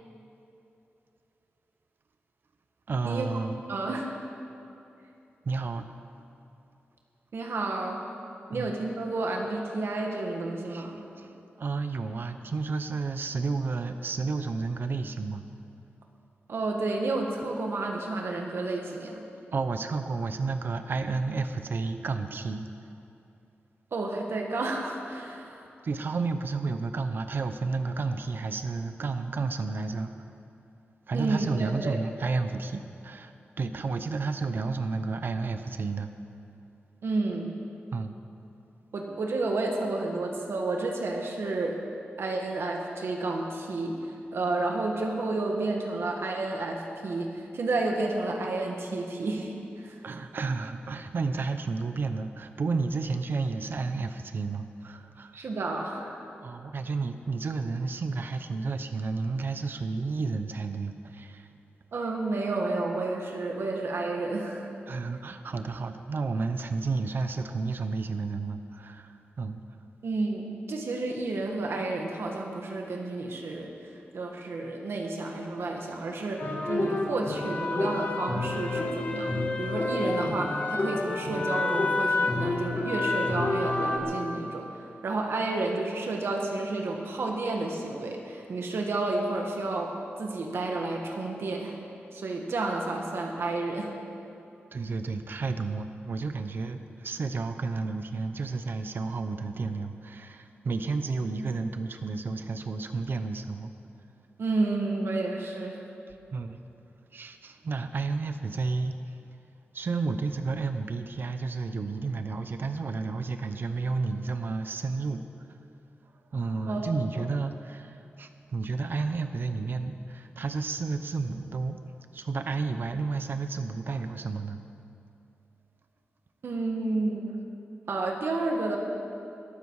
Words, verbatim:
你有嗯，呃，你好。你好，你有嗯，听说过 M B T I 这种东西吗？呃，有啊，听说是十六个十六种人格类型嘛。哦，对，你有测过吗？你是哪个人格类型呀？哦，我测过，我是那个 I N F J 杠 T。哦，还带杠。对，它后面不是会有个杠吗？它有分那个杠 T 还是杠杠什么来着？反正它是有嗯，对两种 对，I N F T。对，它我记得它是有两种那个 I N F J 的。嗯，嗯。我我这个我也测过很多次，我之前是 I N F J 杠 T，呃，然后之后又变成了 I N F P，现在又变成了 I N T P。那你这还挺多变的。不过你之前居然也是 I N F J 吗？是的。哦，我感觉你你这个人性格还挺热情的，你应该是属于 E 人才对。嗯，没有没有，我也是我也是 I 人。好的好的，那我们曾经也算是同一种类型的人了。嗯。嗯，这其实 E 人和 I 人，他好像不是根据你是就是内向还是外向，而是就是你获取能量的方式是怎么样的。比如说 E 人的话，他可以从社交中获取能量，就是越社交越来劲那种。然后 I 人就是社交其实是一种耗电的行为，你社交了一会儿需要自己待着来充电，所以这样才算 I 人。对对对，太懂我了。我就感觉社交跟人聊天就是在消耗我的电量，每天只有一个人独处的时候才是我充电的时候。嗯，我也是。嗯。那 I N F J 虽然我对这个 M B T I 就是有一定的了解，但是我的了解感觉没有你这么深入。嗯，就你觉哦，得，你觉得 I N F J 里面它这四个字母都除了 I 以外，另外三个字母都代表什么呢？嗯，呃，第二个的。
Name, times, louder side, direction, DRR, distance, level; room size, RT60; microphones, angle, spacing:
voice 1, 2.9-3.6 5.4-5.9 8.5-8.8 10.7-15.4 18.6-19.1 19.5-22.7 25.8-30.3 31.1-36.1 37.9-38.2 50.0-55.4 56.4-61.5 64.9-69.6 94.7-103.7 106.3-106.6 107.1-109.0 109.7-115.2 116.3-121.8 122.1-124.6, right 4 dB, 55° right, 8 dB, 0.8 m, -31 dB
voice 2, 3.7-4.1 7.3-8.0 8.5-11.0 16.5-19.2 23.9-25.7 31.1-32.0 37.0-37.5 38.9-41.8 42.2-50.0 55.3-56.3 61.9-64.7 70.0-91.8 92.1-93.9 104.4-105.8 116.6-117.3 126.4-127.2 127.9-128.8, right 2 dB, 75° right, 1 dB, 1.7 m, -31 dB
sound 1, 76.4-84.0, left 2 dB, 40° left, 2.1 m, -28 dB
21.5 x 12.5 x 4.8 m, 2.7 s
wide cardioid pair, 140°, 4 cm